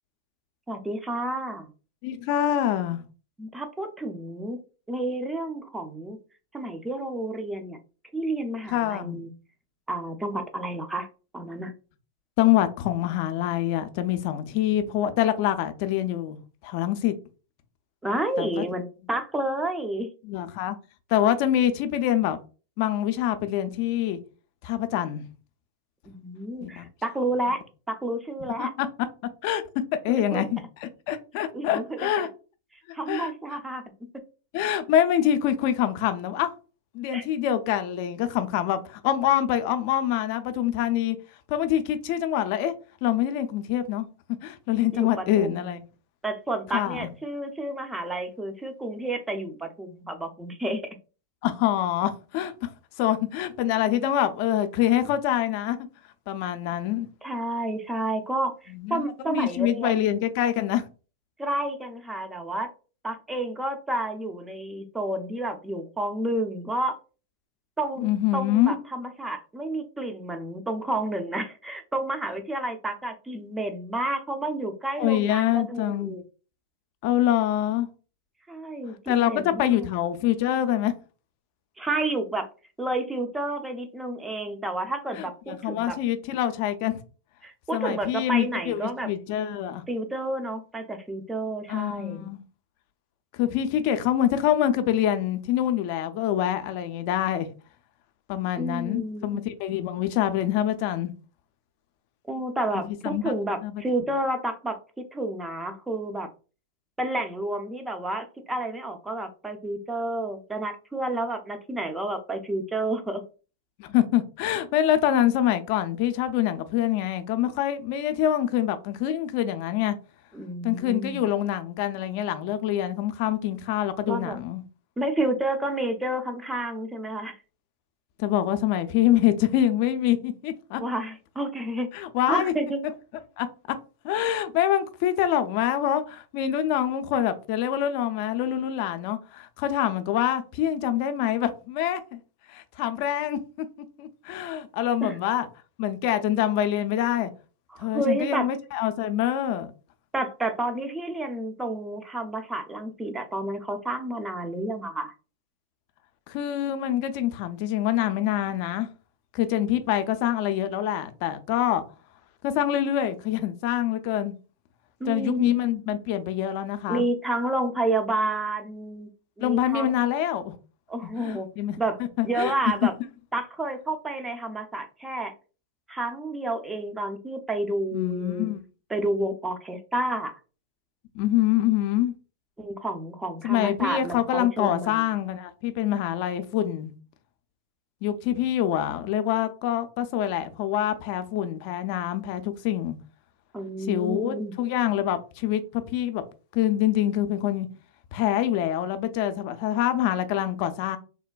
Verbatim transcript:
สวัสดีค่ะดีค่ะถ้าพูดถึงในเรื่องของสมัยที่เราเรียนเนี่ยพี่เรียนมหาค่ะลัยอ่าจังหวัดอะไรเหรอคะตอนนั้นอะจังหวัดของมหาลัยอ่ะจะมีสองที่เพราะว่าแต่หลักๆอ่ะจะเรียนอยู่แถวรังสิตไอ้ยแต่ก็เหมือนตั๊กเลยเหรอคะแต่ว่าจะมีที่ไปเรียนแบบบางวิชาไปเรียนที่ท่าพระจันทร์อืมมีบางวิตั๊กชารู้แล้วตั๊กรู้ชื่อแล้ว เอ๊ยยังไง รู้แล้วรู้แล้วธรรมศาสตร์ไม่บางทีคุยคุยขำๆนะว่าอ้าวเรียนที่เดียวกันเลยก็ขำๆแบบอ้อมๆไปอ้อมๆมานะปทุมธานีเพราะบางทีคิดชื่อจังหวัดแล้วเอ๊ะเราไม่ได้เรียนกรุงเทพเนาะเราเรียนอยู่จังหวัดปทุมอื่นอะไรแต่ส่วนตั๊กค่ะ เนี่ยชื่อชื่อมหาลัยคือชื่อกรุงเทพแต่อยู่ปทุมค่ะบอกกรุงเทพ อ๋อโซนเป็นอะไรที่ต้องแบบเออเคลียร์ให้เข้าใจนะประมาณนั้นใช่ใช่ก็สมงั้นเราก็สมัยมีชีวิตเรียน วัยเรียนใกล้ๆกันนะใกล้กันค่ะแต่ว่าตั๊กเองก็จะอยู่ในโซนที่แบบอยู่คลองหนึ่งก็ตรงอือหือตรงแบบธรรมชาติไม่มีกลิ่นเหมือนตรงคลองหนึ่งนะตรงมหาวิทยาลัยตั๊กอะกลิ่นเหม็นมากเพราะมันอยู่ใกล้โอ้โรงงานยยากกระดูจังกเอาเหรอใช่กลิ่นเหม็นแต่เราก็จะไปอยู่แถมากวฟิวเจอร์กันไหมใช่อยู่แบบเลยฟิลเตอร์ไปนิดนึงเองแต่ว่าถ้าเกิดแบบพูหมายความว่าดถึงแบบชีวิตที่เราใช้กันพูดถึงแบบสมัยพี่จะไปไหนมีก็อยู่ก็แบบฟิวเจอร์อะฟิลเตอร์เนาะไปแต่ฟิลเตอร์อ่ใช่ าคือพี่ขี้เกียจเข้าเมืองถ้าเข้าเมืองคือไปเรียนที่นู่นอยู่แล้วก็เออแวะอะไรอย่างงี้ได้ประมาณอืนั้นก็บางทีมไปเรียนบางวิชาไปเรียนท่าพระจันทร์โอ้แต่แบบบางทีพูดซัมเมอร์ถึงแบบท่าพระจันทร์ฟิลเตอร์แล้วตักแบบคิดถึงนะคือแบบเป็นแหล่งรวมที่แบบว่าคิดอะไรไม่ออกก็แบบไปฟิลเตอร์จะนัดเพื่อนแล้วแบบนัดที่ไหนก็แบบไปฟิลเตอร์ ไม่แล้วตอนนั้นสมัยก่อนพี่ชอบดูหนังกับเพื่อนไงก็ไม่ค่อยไม่ได้เที่ยวกลางคืนแบบกลางคืนกลางคืนอย่างนั้นไง อืกลางคืนก็อยู่โรงมหนังกันอะไรเงี้ยหลังเลิกเรียนค่ำๆกินข้าวแล้วก็ดูก็แบบหนังไม่ฟิลเตอร์ก็เมเจอร์ข้างๆใช่ไหมคะจะบอกว่าสมัยพี่เมเจอร์ยังไม่มี วายโอเค ว้าโอเคยไม่บางพี่จะหลอกมากเพราะมีรุ่นน้องบางคนแบบจะเรียกว่ารุ่นน้องไหมรุ่นรุ่นรุ่นหลานเนาะเขาถามเหมือนกับว่าพี่ยังจำได้ไหมแบบแม่ถามแรงอารมณ์แบบว่าเหมือนแก่จนจำวัยเรียนไม่ได้เธอเฮ้ฉันก็ยัยแบบงไม่ใช่อัลไซเมอร์แต่แต่ตอนที่พี่เรียนตรงธรรมศาสตร์รังสิตอะตอนนั้นเขาสร้างมานานหรือยังอะคะคือมันก็จริงถามจริงๆว่านานไม่นานนะคือเจนพี่ไปก็สร้างอะไรเยอะแล้วแหละแต่ก็ก็สร้างเรื่อยๆขยันสร้างเหลือเกินอืจนยุคนี้มันม มันเปลี่ยนไปเยอะแล้วนะคะมีทั้งโรงพยาบาล โรงพยาบาลมีมีทั้งมานานแล้ว โอ้โห มีมา แบบเยอะอ่ะแบบตั๊กเคยเข้าไปในธรรมศาสตร์แค่ครั้งเดียวเองตอนที่ไปดูอืมไปดูวงออร์เคสตราอือหืออือหืออืมของของธรรมสมัยพี่ศาสตร์เหมือนเขาเขากำลังก่อเชิญมาสร้างกันนะพี่เป็นมหาลัยฝุ่นยุคที่พี่อยู่อ่ะเรียกว่าก็ก็ซวยแหละเพราะว่าแพ้ฝุ่นแพ้น้ำแพ้ทุกสิ่งอืสิวทุกอมย่างเลยแบบชีวิตเพราะพี่แบบคือจริงๆคือเป็นคนแพ้อยู่แล้วแล้วไปเจอสภาพมหาลัยกำลังก่อสร้าง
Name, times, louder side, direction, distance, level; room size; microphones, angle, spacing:
voice 1, 0.7-1.7 3.4-4.6 4.9-6.2 6.5-7.8 8.1-9.3 9.9-11.1 11.3-11.7 18.0-20.1 26.1-27.6 27.9-28.7 30.1-30.5 31.5-32.1 32.9-33.8 37.1-37.3 44.9-45.8 46.2-50.8 57.2-60.3 61.4-62.7 63.0-67.0 67.8-76.2 78.5-79.9 81.8-82.5 82.8-86.0 87.4-89.1 89.9-92.3 98.6-99.4 102.3-106.3 107.0-113.2 120.3-121.2 124.1-124.4 125.0-127.4 130.8-131.9 132.3-132.8 145.0-145.2 147.7-148.5 150.1-155.1 165.0-165.6 166.9-169.1 169.4-170.1 170.9-171.5 171.8-172.0 172.2-172.9 173.3-175.3 175.9-178.5 178.9-180.4 182.6-185.1 193.5-194.5, right 1 dB, 10° right, 0.5 m, -30 dB
voice 2, 2.0-3.0 8.7-9.2 12.4-16.4 16.6-17.1 18.4-18.6 20.2-20.8 21.1-22.4 22.8-24.2 24.6-25.2 26.6-26.9 28.6-28.9 29.4-29.6 29.9-30.6 31.1-32.3 33.1-33.3 34.5-36.5 36.9-41.2 41.5-42.7 43.0-44.1 44.4-45.8 46.7-47.1 51.4-52.7 53.0-55.8 56.3-57.1 58.7-60.8 68.0-68.8 75.0-76.2 77.0-77.9 79.1-80.9 85.2-87.0 87.7-89.8 91.7-92.4 93.3-97.5 98.3-101.1 102.7-103.2 103.6-103.8 113.8-120.0 120.6-124.6 128.2-130.8 131.9-132.5 133.4-133.5 134.0-142.2 142.5-143.7 144.0-145.5 145.8-147.3 147.8-149.7 156.3-158.9 159.3-161.8 162.4-164.3 165.1-167.0 169.4-170.6 171.0-171.8 172.2-172.5 177.9-178.6 181.1-182.1 183.4-186.9 188.0-193.0 193.9-196.2 196.5-197.7 198.1-201.0, left 11 dB, 55° left, 0.4 m, -25 dB
3.3 x 2.1 x 2.3 m
hypercardioid pair, 115°, 0 cm